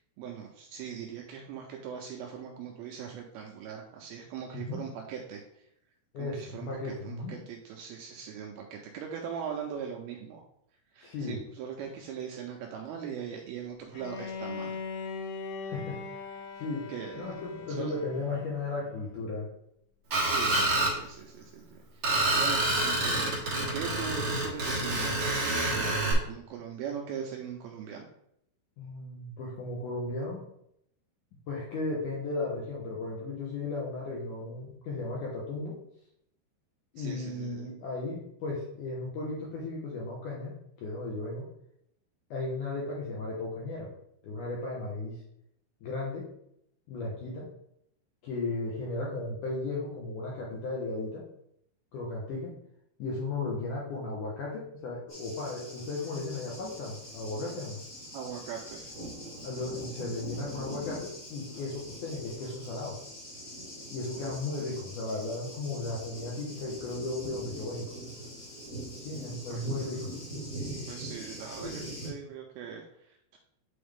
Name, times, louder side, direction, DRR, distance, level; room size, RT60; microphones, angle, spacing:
voice 1, 0.0-5.4 6.2-10.4 10.9-14.8 16.9-17.3 17.8-17.9 20.2-22.0 22.4-25.4 25.7-28.0 37.0-37.7 58.1-58.9 69.5-69.8 70.9-73.4, right 7 dB, 85° right, 1 dB, 2.2 m, -40 dB
voice 2, 6.1-7.3 11.0-11.4 15.6-16.9 17.2-19.5 28.8-30.4 31.5-35.8 36.9-41.5 42.3-43.9 44.2-45.2 45.8-46.3 46.9-47.5 48.2-51.2 51.9-52.5 53.0-57.8 59.4-63.0 63.9-67.9 69.0-70.1, left 2 dB, 70° left, -4 dB, 2.0 m, -35 dB
Bowed string instrument, 13.9-18.9, left 5 dB, 85° left, 3.1 m, -40 dB
Screech, 20.1-20.9 22.0-26.1, right 2 dB, 50° right, 1.5 m, -27 dB
Thunder, 55.1-72.1, right 1 dB, 30° left, 2.4 m, -42 dB
8.6 x 3.9 x 3.4 m, 0.74 s
omnidirectional pair, 5.0 m